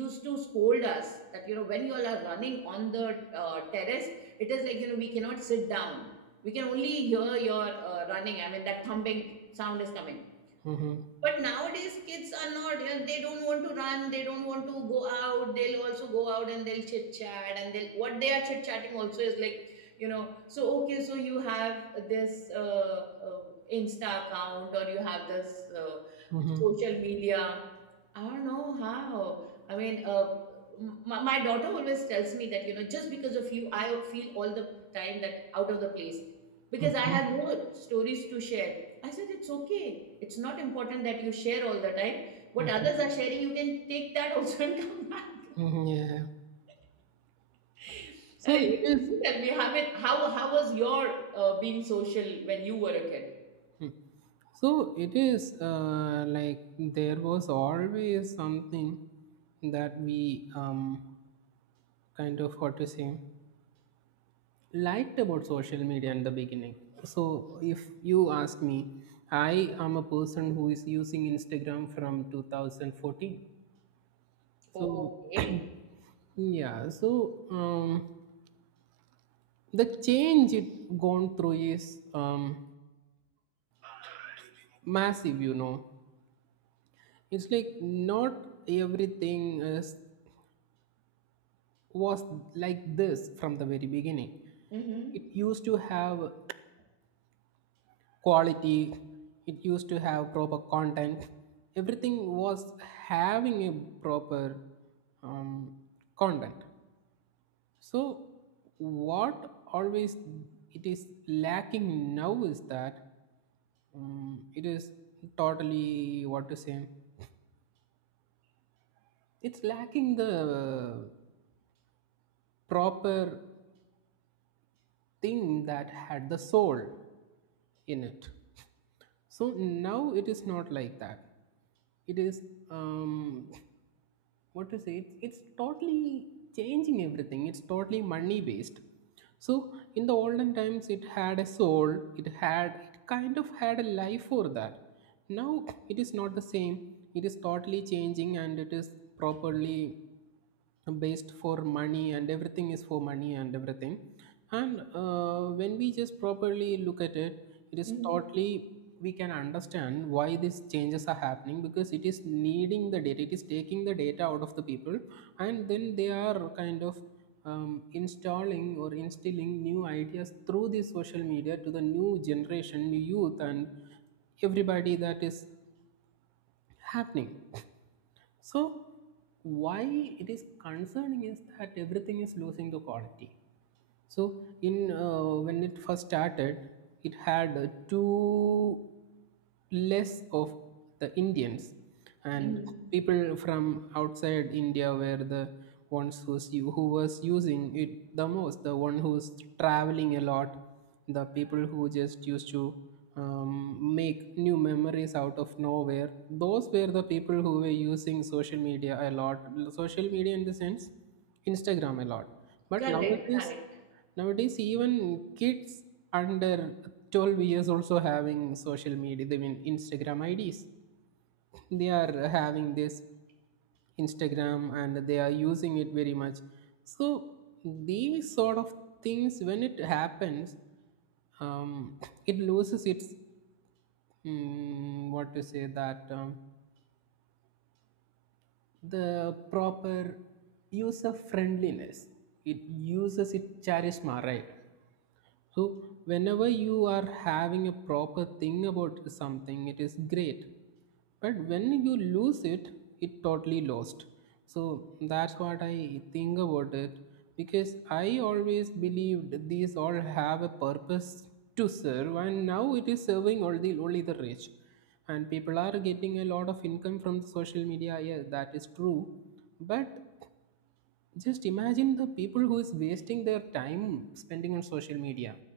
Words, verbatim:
used to scold us that, you know, when you all are running on the uh, terrace, it is like, you know, we cannot sit down. We can only hear your uh, running. I mean, that thumping sound is coming. Mm-hmm. But nowadays, kids are not, you know, they don't want to run, they don't want to go out. They'll also go out and they'll chit chat, and they'll, what they are chit chatting also is like, you know, so okay, so you have this uh, uh, Insta account, or you have this uh, Mm-hmm. social media. I don't know how. I mean, uh, my, my daughter always tells me that, you know, just because of you, I feel all the time that out of the place because I have no stories to share. I said, it's okay. It's not important that you share all the time. What Mm-hmm. others are sharing, you can take that also and come back. Mm-hmm. Yeah. So Uh, it you is. tell me, I mean, how, how was your uh, being social when you were a kid? Hmm. So it is uh, like there was always something that we um, kind of what to say liked about social media in the beginning. So if you ask me, I am a person who is using Instagram from two thousand fourteen. So Okay. yeah, so um, the change it gone through is um, massive, you know. It's like not everything is was like this from the very beginning. It Mm-hmm. used to have quality, it used to have proper content, everything was having a proper um, content. So what always it is lacking now is that um, it is totally what to say, it's lacking the proper thing that had the soul in it. So now it is not like that. It is um, what to say. It's it's totally changing everything. It's totally money based. So in the olden times, it had a soul. It had it kind of had a life for that. Now it is not the same. It is totally changing, and it is properly based for money, and everything is for money and everything. And uh, when we just properly look at it, it is Mm-hmm. totally we can understand why these changes are happening, because it is needing the data, it is taking the data out of the people, and then they are kind of um, installing or instilling new ideas through the social media to the new generation, new youth, and everybody that is happening. So why it is concerning is that everything is losing the quality. So in uh, when it first started, it had uh, two less of the Indians, and Mm-hmm. people from outside India were the ones who's u- who was using it the most. The one who's traveling a lot, the people who just used to um, make new memories out of nowhere. Those were the people who were using social media a lot. Social media in the sense, Instagram a lot. But Correct, nowadays, correct. nowadays even kids under twelve years also having social media. They mean Instagram I Ds. They are having this Instagram and they are using it very much. So these sort of things, when it happens, um, it loses its mm, what to say that um, the proper user friendliness. It uses its charisma, right? So whenever you are having a proper thing about something, it is great. But when you lose it, it totally lost. So that's what I think about it, because I always believed these all have a purpose to serve, and now it is serving only only the rich, and people are getting a lot of income from the social media. Yeah, that is true, but just imagine the people who is wasting their time spending on social media.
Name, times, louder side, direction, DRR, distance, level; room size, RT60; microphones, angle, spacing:
voice 1, 0.0-6.1 6.4-9.3 9.6-10.2 11.2-26.3 26.6-27.7 28.2-36.2 36.7-45.6 47.8-48.7 49.0-53.3 74.7-75.6 94.7-95.2 157.8-158.2 192.3-192.7 212.8-213.6, right 6 dB, 65° right, 4 dB, 3.4 m, -32 dB
voice 2, 10.6-11.0 26.3-26.7 36.8-37.2 42.6-42.7 45.6-46.3 48.4-49.0 53.8-53.9 54.6-59.0 59.6-61.0 62.2-63.2 64.7-68.9 69.3-73.4 74.8-75.1 75.4-75.6 76.4-78.0 79.7-82.6 83.8-84.5 84.8-85.8 87.3-88.4 88.7-89.9 91.9-94.3 95.3-96.3 98.2-99.0 99.5-101.3 101.8-104.6 105.2-105.7 106.2-106.5 107.9-108.2 108.8-109.4 109.7-110.5 110.7-111.0 111.3-112.9 113.9-114.9 115.4-116.9 119.4-121.1 122.7-123.4 125.2-126.9 127.9-128.1 129.4-131.2 132.1-132.4 132.7-133.6 134.6-136.3 136.6-138.7 139.4-142.8 143.1-144.7 145.3-146.8 147.2-148.9 149.2-150.0 150.9-157.3 157.7-158.6 159.0-167.0 167.5-173.7 174.4-175.4 176.8-177.6 178.5-178.8 179.4-183.1 184.2-184.3 184.6-186.6 187.0-188.9 189.7-190.5 191.0-191.7 192.2-192.6 192.9-195.5 195.9-199.3 199.6-200.5 201.1-202.7 203.2-210.8 211.5-212.3 212.7-213.5 214.2-215.7 216.1-216.8 217.1-220.6 221.5-223.0 224.0-226.4 227.0-227.3 227.6-228.7 229.0-230.5 231.4-233.0 234.2-236.4 238.8-240.2 240.7-242.0 242.5-244.5 245.6-245.8 246.1-250.4 251.2-252.7 253.0-253.9 254.6-256.9 257.4-261.1 261.6-264.5 265.1-269.1 269.6-269.9 271.2-275.4, right 13 dB, 85° right, 14 dB, 3.0 m, -31 dB
15.5 x 12.5 x 7.4 m, 1.2 s
omnidirectional pair, 5.4 m